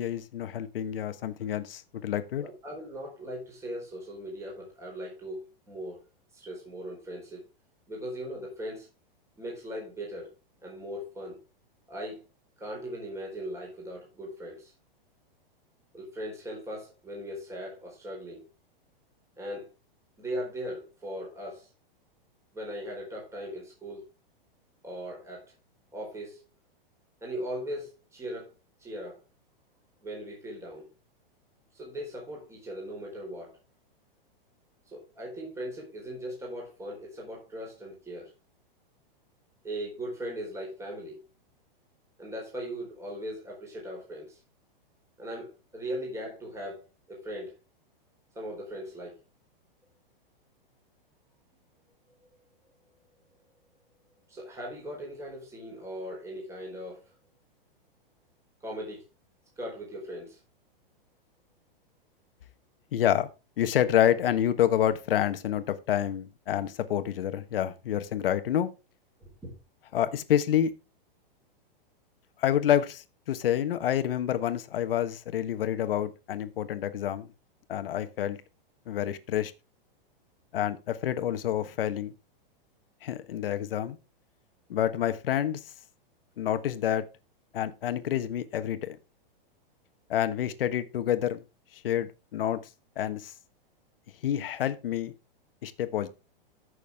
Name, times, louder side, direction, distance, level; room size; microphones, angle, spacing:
voice 1, 0.0-2.4 62.9-63.3 63.6-68.7 69.9-70.7 72.4-77.3 77.7-78.4 78.9-79.5 80.5-82.1 83.0-84.0 84.7-85.6 86.4-87.0 87.5-89.0 90.1-91.4 91.7-92.6 93.0-93.3 94.2-95.1 95.6-96.1, left 10 dB, 75° left, 1.3 m, -28 dB
voice 2, 2.4-6.0 6.3-7.4 7.9-8.9 9.4-10.3 10.6-11.4 11.9-12.2 12.6-14.7 15.9-18.4 19.4-19.7 20.2-21.7 22.5-24.0 24.8-25.5 25.9-26.4 27.2-28.5 28.8-29.2 30.0-30.9 31.7-33.6 34.9-38.3 39.6-41.2 42.2-44.4 45.2-47.6 48.3-49.2 54.3-57.0 58.6-59.0 59.6-60.4 69.2-69.5, equal, 10° right, 4.3 m, -39 dB
14.0 x 6.5 x 3.5 m
hypercardioid pair, 135°, 29 cm